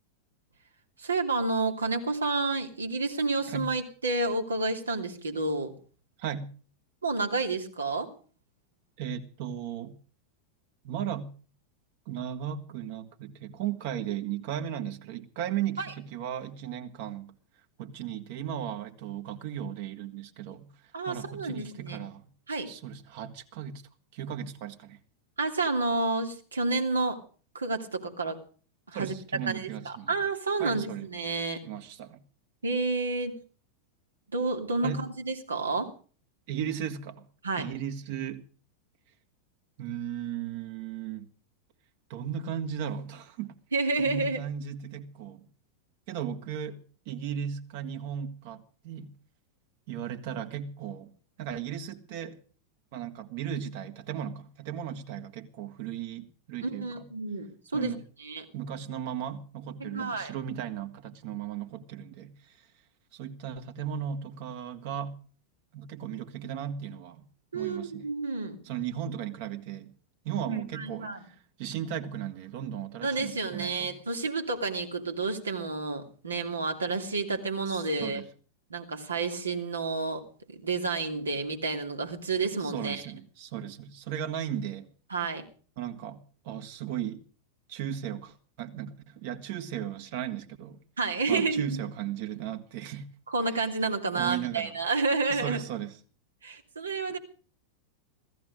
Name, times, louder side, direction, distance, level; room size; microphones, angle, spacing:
voice 1, 1.0-5.7 7.0-8.1 15.8-15.9 20.9-22.0 22.5-22.7 25.4-27.2 27.5-28.4 28.9-29.1 29.5-31.6 32.6-33.3 34.3-35.9 37.4-37.7 43.7-44.4 56.6-57.9 58.2-58.4 59.8-60.3 67.5-68.6 70.5-71.2 73.0-78.2 78.7-80.2 80.5-83.0 85.1-85.4 91.0-91.8 93.3-95.6 96.4-97.2, right 3 dB, 75° right, 2.9 m, -30 dB
voice 2, 6.2-6.5 9.0-9.9 10.8-11.3 12.1-17.4 17.8-20.7 21.1-22.3 22.7-23.8 24.1-25.0 28.9-30.2 30.6-31.1 31.7-32.2 34.8-35.0 36.5-37.3 37.6-38.4 39.8-41.3 42.1-43.6 44.0-45.5 46.1-49.1 49.9-52.4 52.9-57.1 57.7-58.0 58.5-62.3 63.1-65.2 65.7-67.2 67.5-68.1 68.7-70.0 70.2-74.0 77.7-78.3 82.6-84.9 85.8-87.2 87.7-90.8 91.3-93.1 94.1-94.8 95.3-96.0, right 9 dB, 50° right, 2.0 m, -36 dB
16.0 x 14.5 x 5.2 m
figure-of-eight pair, 90°, 0 cm